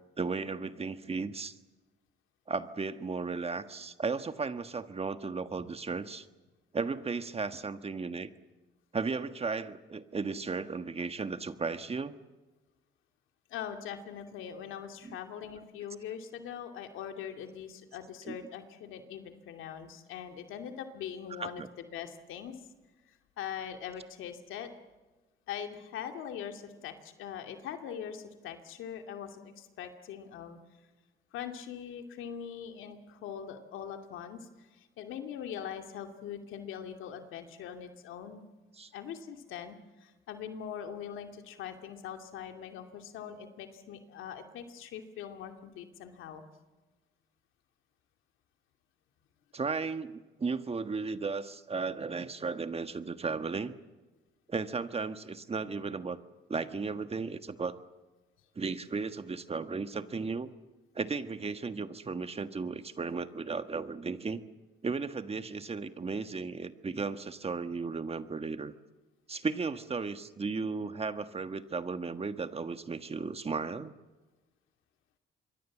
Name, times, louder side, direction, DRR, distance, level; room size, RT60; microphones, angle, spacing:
voice 1, 0.2-1.5 2.5-6.3 6.7-8.3 8.9-12.1 15.0-15.2 18.2-18.4 21.4-21.7 38.8-38.9 49.5-53.8 54.5-56.2 56.5-57.7 58.5-60.5 60.9-64.4 64.8-68.7 69.3-73.9, right 4 dB, 30° right, 10 dB, 1.5 m, -35 dB
voice 2, 13.5-22.6 23.1-24.7 25.5-30.6 31.3-38.4 38.9-46.5, left 8 dB, 90° left, 5 dB, 2.6 m, -42 dB
26.5 x 23.0 x 7.4 m, 1.2 s
cardioid pair, 90°, 20 cm